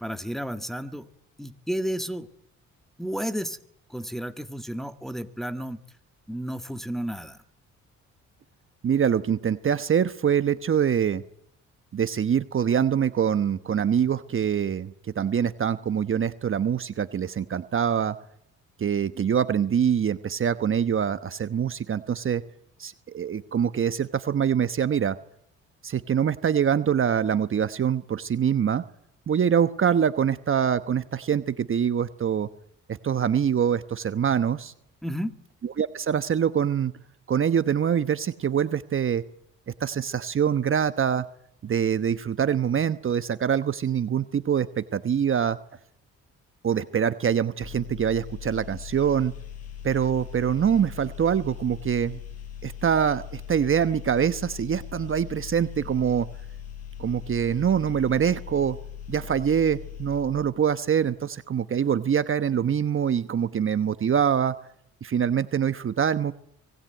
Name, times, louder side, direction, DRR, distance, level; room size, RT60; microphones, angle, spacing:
voice 1, 0.0-1.1 1.4-2.3 3.0-3.6 3.9-5.8 6.3-7.4 35.0-35.4, equal, ahead, 7 dB, 1.8 m, -32 dB
voice 2, 8.8-11.2 11.9-18.2 18.8-22.4 22.8-25.2 25.8-28.8 29.3-32.5 32.9-34.7 35.6-36.9 37.3-39.2 39.8-41.2 41.6-45.6 46.6-49.3 49.8-52.2 52.6-56.3 57.0-58.8 59.1-64.5 65.0-66.3, right 8 dB, 45° right, 12 dB, 1.1 m, -24 dB
sound 1, 47.6-60.7 61.0-61.3, left 9 dB, 55° left, 5.2 m, -40 dB
24.5 x 19.5 x 9.3 m, 0.72 s
cardioid pair, 90°, 30 cm